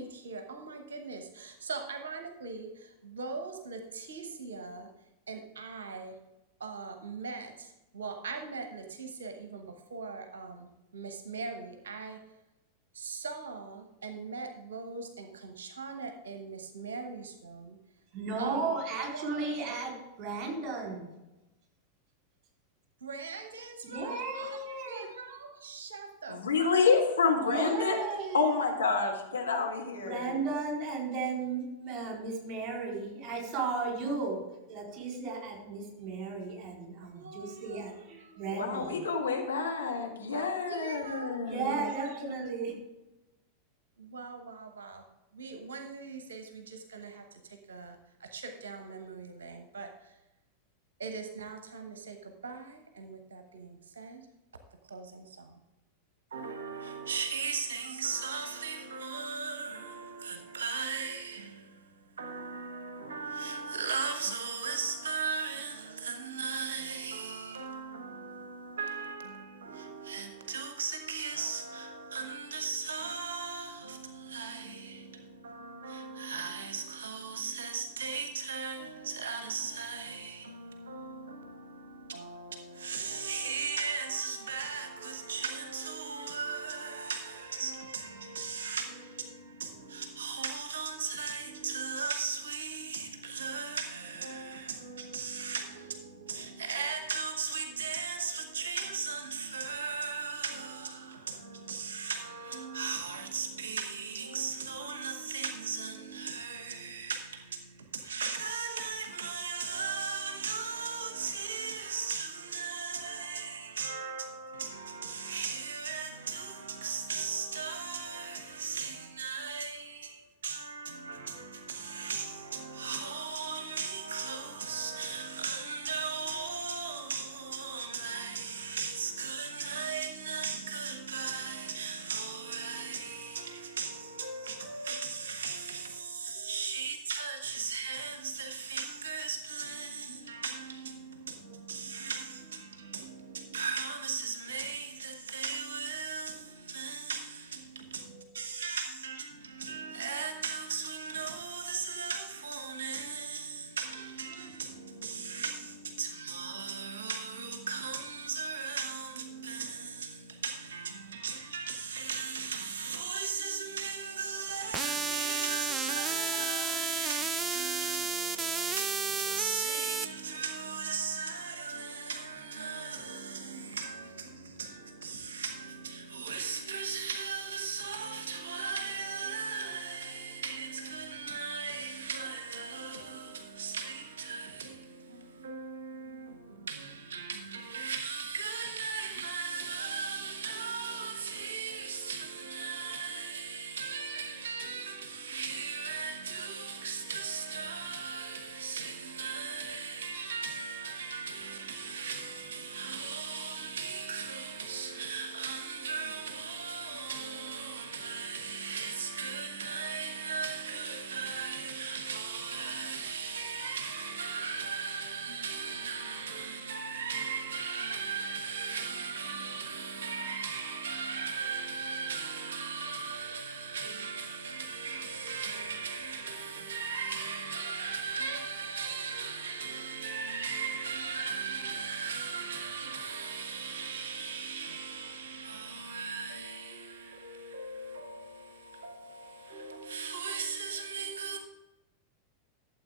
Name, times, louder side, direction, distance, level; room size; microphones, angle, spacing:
voice 1, 0.0-4.9 5.3-6.1 6.6-12.2 12.9-17.8 18.4-18.7 19.1-19.7 23.0-26.9 27.2-27.9 37.1-38.4 38.7-38.8 40.3-41.4 41.7-42.1 44.0-45.0 45.3-50.2 51.0-54.2 54.9-55.6 56.3-241.4, right 5 dB, 65° right, 1.0 m, -37 dB
voice 2, 18.1-21.2 23.8-25.1 26.8-26.9 27.4-28.8 30.0-34.4 34.7-39.0 41.4-42.7, right 4 dB, 35° right, 4.0 m, -35 dB
voice 3, 26.3-28.0 28.3-30.3 38.5-41.7, left 5 dB, 70° left, 1.7 m, -28 dB
sound 1, 164.7-170.0, right 4 dB, 20° right, 0.5 m, -32 dB
12.5 x 7.6 x 3.6 m
figure-of-eight pair, 90°, 0 cm